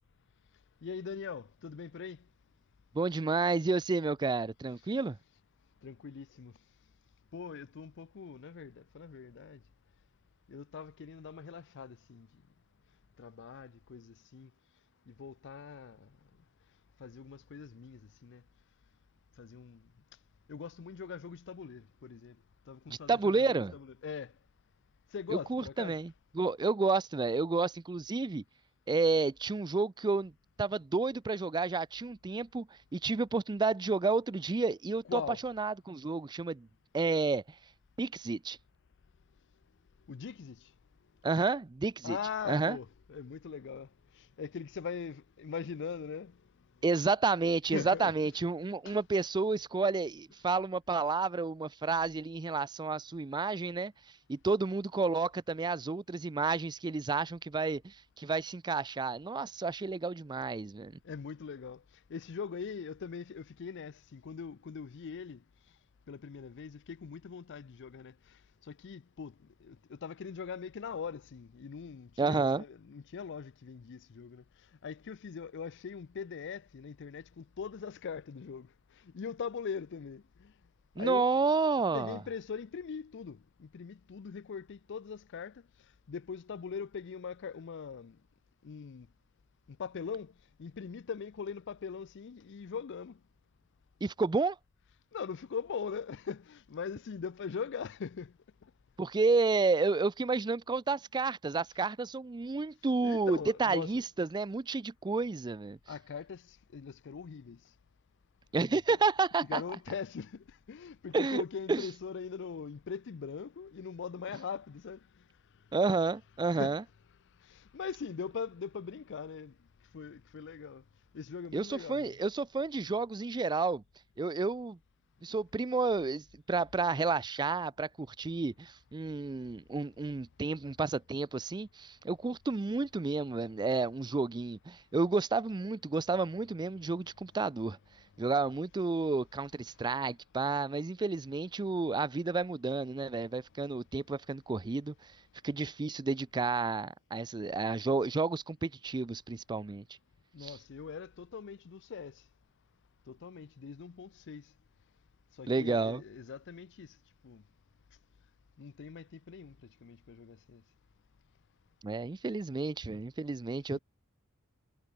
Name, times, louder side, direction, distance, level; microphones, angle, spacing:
voice 1, 0.8-2.2 5.8-6.5 7.3-9.6 10.5-12.3 13.2-14.5 15.1-16.1 17.0-18.4 19.4-19.8 20.5-22.4 22.7-24.3 25.1-26.0 35.0-35.4 40.1-40.6 42.0-43.9 44.2-46.4 47.6-48.5 48.8-49.0 61.0-61.8 62.1-65.4 66.1-68.1 68.7-69.3 69.6-74.4 74.8-78.7 79.0-80.5 81.0-81.3 81.6-85.5 86.1-88.2 88.6-89.1 89.8-90.3 90.6-93.2 95.1-98.3 103.0-104.0 105.9-106.4 106.7-107.6 108.7-109.0 109.4-115.0 116.5-116.8 117.5-119.5 119.9-120.8 121.1-122.2 150.3-152.1 153.1-154.4 155.4-156.9 157.2-157.4 158.6-159.6 159.8-160.6 163.7-163.8, left 6 dB, 55° left, 0.4 m, -41 dB
voice 2, 2.9-5.2 22.9-23.7 25.3-28.4 28.9-30.3 30.6-32.7 32.9-36.7 36.9-37.4 38.0-38.6 41.2-42.2 42.5-42.8 46.8-53.9 54.3-60.9 72.2-72.6 81.0-82.2 94.0-94.6 99.0-105.8 108.5-109.6 111.1-111.4 111.7-111.8 115.7-116.8 121.5-123.8 124.2-124.8 125.2-137.8 138.2-144.9 145.4-149.8 150.4-150.6 155.5-156.0 161.8-163.8, right 4 dB, 20° right, 0.4 m, -31 dB
head